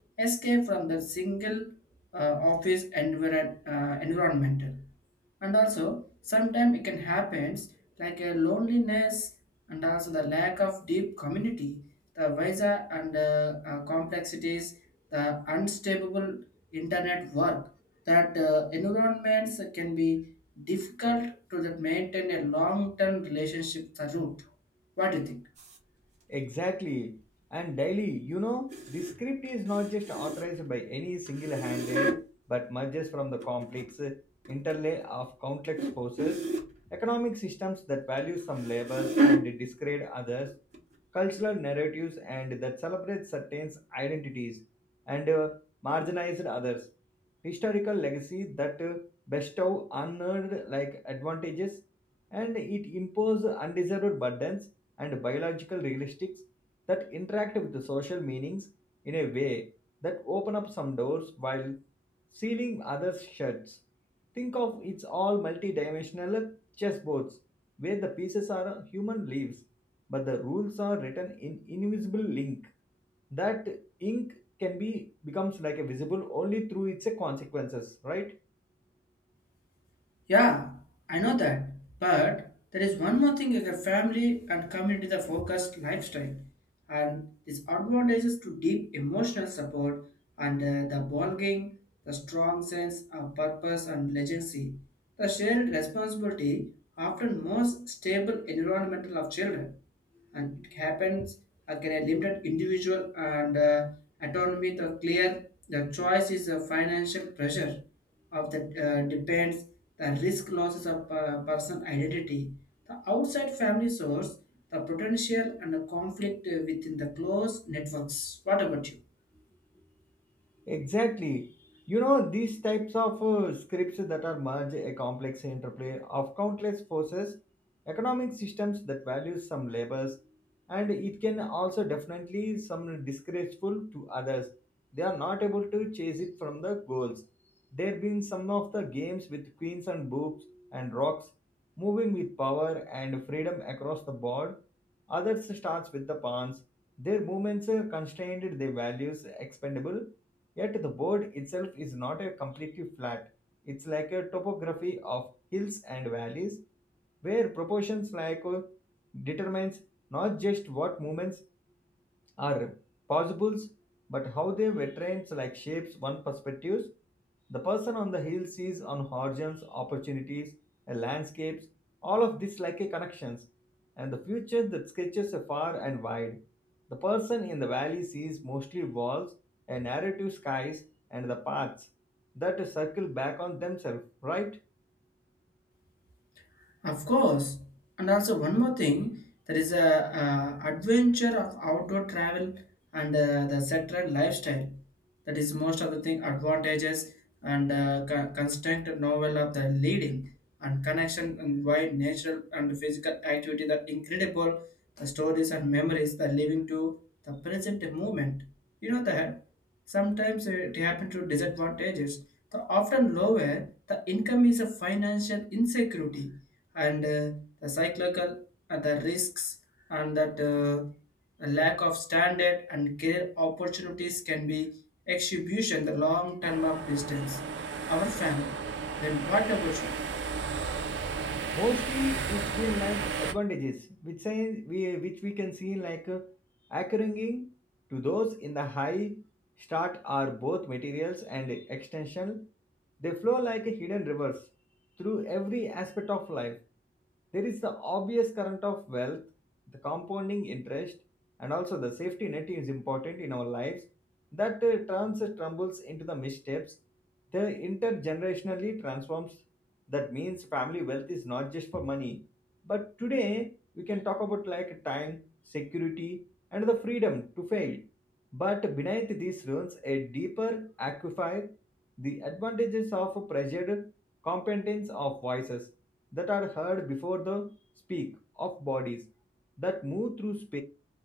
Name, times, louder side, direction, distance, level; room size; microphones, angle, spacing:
voice 1, 0.2-1.8 2.1-4.9 5.4-7.7 8.0-9.3 9.7-11.8 12.2-14.7 15.1-16.4 16.7-17.7 18.1-20.3 20.6-24.4 25.0-25.4 80.3-80.8 81.1-86.5 86.9-90.1 90.4-91.8 92.1-94.9 95.2-96.7 97.0-99.8 100.3-101.3 101.7-107.8 108.3-109.6 110.0-112.6 112.9-114.4 114.7-119.0 186.8-187.7 188.0-192.6 192.9-194.8 195.3-197.1 197.4-200.3 200.6-204.7 205.0-207.0 207.3-208.5 208.8-209.4 209.9-212.2 212.5-216.4 216.7-218.4 218.7-219.5 219.9-220.9 221.4-224.8 225.1-227.5 227.9-228.6 229.0-230.0, left 1 dB, 55° left, 0.9 m, -29 dB
sound 1, 25.6-25.8 28.7-29.2 29.5-30.7 31.3-32.2 33.2-34.0 34.5-34.8 35.8-35.9 36.2-36.7 38.2-39.4 40.3-40.5 40.7-40.8 41.4-41.5, right 1 dB, 40° right, 0.9 m, -29 dB
voice 2, 26.3-27.2 27.5-32.1 32.5-34.2 34.5-36.4 36.9-40.5 41.1-44.6 45.1-45.6 45.8-46.9 47.4-51.8 52.3-54.7 55.0-56.4 56.9-58.7 59.0-59.7 60.0-61.8 62.3-63.8 64.4-67.4 67.8-69.6 70.1-72.7 73.3-78.3 120.7-121.5 121.9-127.4 127.9-130.2 130.7-134.5 134.9-137.2 137.7-141.3 141.8-144.6 145.1-146.6 147.0-150.1 150.6-153.2 153.7-156.6 157.2-158.7 159.1-159.8 160.1-161.4 162.4-162.8 163.1-163.7 164.1-166.9 167.5-170.5 170.9-171.6 172.0-173.4 174.0-176.4 176.9-179.3 179.7-180.8 181.1-181.9 182.4-184.6 231.5-236.3 236.7-237.5 237.9-239.2 239.7-242.5 243.0-244.4 245.0-246.6 247.3-249.2 249.8-250.9 251.4-253.8 254.3-256.7 257.3-259.3 259.9-262.2 262.6-265.2 265.5-266.2 266.5-267.8 268.3-271.5 272.0-273.9 274.2-275.7 276.1-277.5 277.9-279.0 279.6-280.6, left 1 dB, 10° left, 0.5 m, -32 dB
sound 2, 226.4-233.3, right 5 dB, 75° right, 0.4 m, -34 dB
2.6 x 2.4 x 3.8 m
head